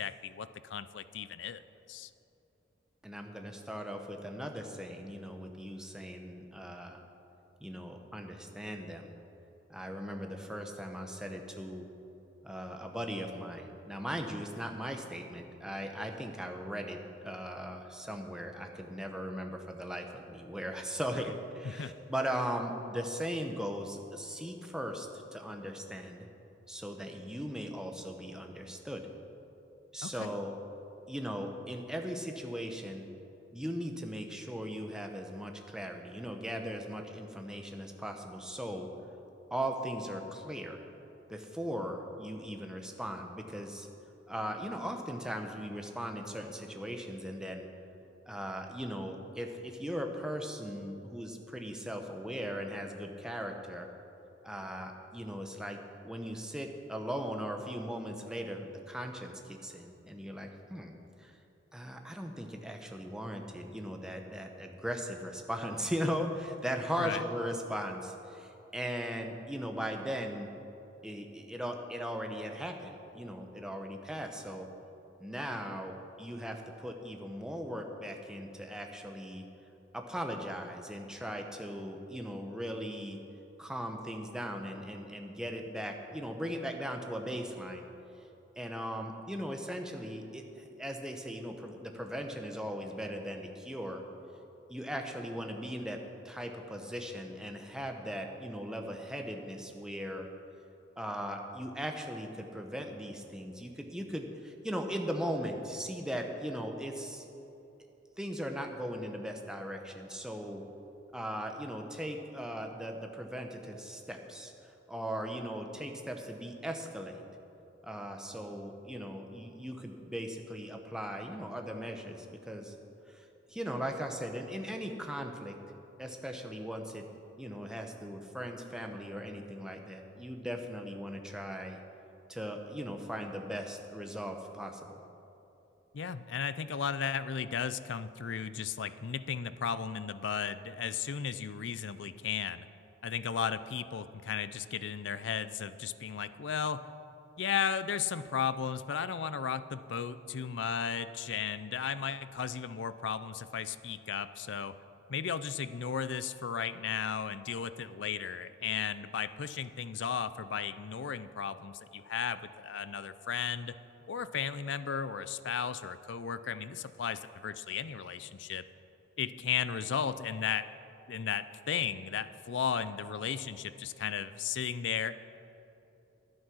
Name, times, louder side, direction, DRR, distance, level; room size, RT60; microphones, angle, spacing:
voice 1, 0.0-1.6 1.9-2.1 21.6-22.0 30.0-30.3 67.0-67.2 135.9-142.7 143.0-146.9 147.4-154.7 155.1-163.7 164.1-168.6 169.2-170.6 171.1-175.1, left 7 dB, 80° left, 14 dB, 0.4 m, -35 dB
voice 2, 3.0-7.0 7.6-9.1 9.7-11.9 12.4-26.3 26.7-29.0 29.9-30.5 31.1-33.1 33.5-38.9 39.5-40.8 41.3-43.9 44.3-47.7 48.3-53.9 54.4-55.8 56.0-60.9 61.2-61.3 61.7-70.5 71.0-74.7 75.2-79.4 79.9-83.2 83.6-87.9 88.6-94.0 94.7-96.0 96.2-100.3 101.0-107.2 108.2-110.6 111.1-114.5 114.9-117.2 117.8-122.7 123.1-125.6 126.0-127.0 127.4-131.8 132.3-135.0, equal, 5° right, 3 dB, 0.9 m, -38 dB
11.5 x 9.4 x 6.3 m, 2.9 s
head